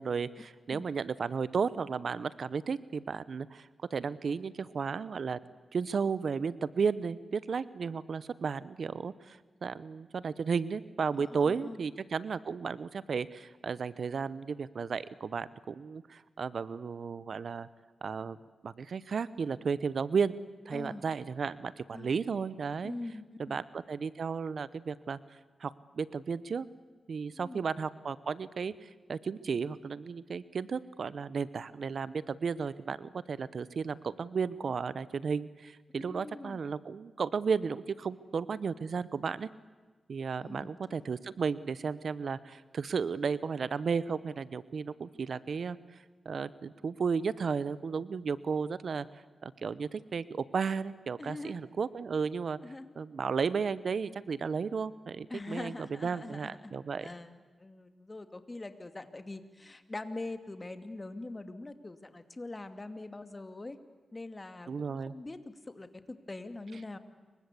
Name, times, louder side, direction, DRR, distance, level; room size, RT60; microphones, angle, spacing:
voice 1, 0.0-5.4 5.7-17.7 18.0-18.4 18.6-20.4 20.6-22.9 23.4-25.2 25.6-26.7 27.1-39.5 40.1-45.8 46.2-49.1 49.4-52.6 53.0-55.7 56.0-57.1 64.7-65.1, right 5 dB, 70° right, 17 dB, 0.8 m, -34 dB
voice 2, 11.1-11.8 20.7-21.0 21.9-22.1 22.8-23.6 27.3-27.6 35.9-36.6 40.4-40.8 51.2-51.7 52.6-52.9 55.3-63.8 64.1-67.0, left 2 dB, 30° left, 10 dB, 2.5 m, -43 dB
28.5 x 23.5 x 8.4 m, 1.3 s
cardioid pair, 60°, 0 cm